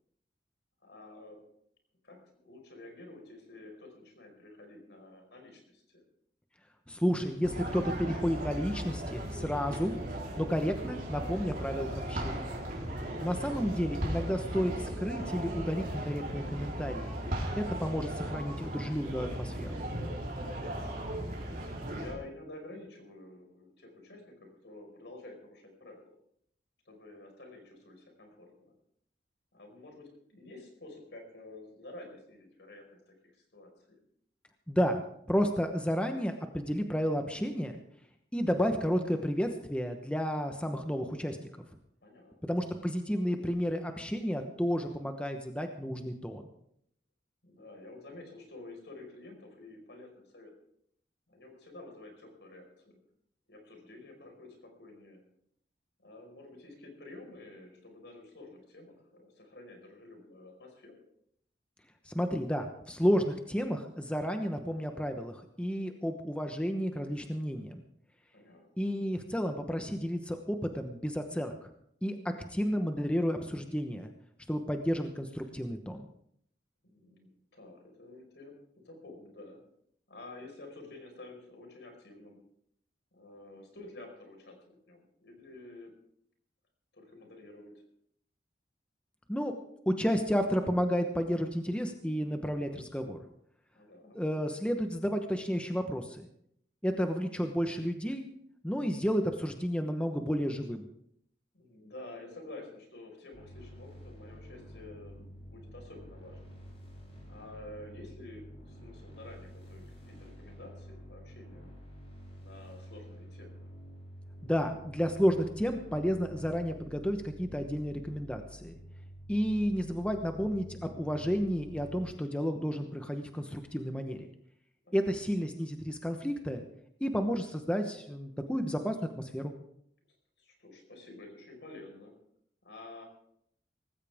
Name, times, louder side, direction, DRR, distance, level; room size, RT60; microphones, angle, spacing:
voice 1, 0.8-1.4 2.0-6.0 13.0-13.6 20.4-26.0 26.8-28.7 29.5-34.0 42.0-42.4 47.4-50.5 51.3-53.0 53.5-55.2 56.0-61.0 68.3-68.9 76.8-79.6 80.1-82.4 83.1-85.9 86.9-87.8 93.7-94.2 101.5-106.4 107.2-111.7 112.4-113.7 124.8-125.2 130.4-132.1 132.6-133.1, left 2 dB, 75° left, 3 dB, 4.9 m, -50 dB
voice 2, 6.9-10.0 10.4-12.6 13.2-17.2 17.6-19.8 34.7-35.0 35.3-37.8 38.3-41.4 42.4-46.4 62.1-67.8 68.8-71.5 72.0-74.1 74.5-76.1 89.3-89.5 89.9-93.2 94.1-96.3 96.8-98.3 98.6-100.8 114.4-118.8 119.3-124.3 124.9-126.6 127.0-129.5, equal, 5° left, 5 dB, 1.0 m, -31 dB
sound 1, 7.4-22.1, right 1 dB, 50° right, 3.8 m, -37 dB
sound 2, 103.3-122.1, equal, 35° left, 6.7 m, -49 dB
18.5 x 16.0 x 3.6 m, 0.70 s
head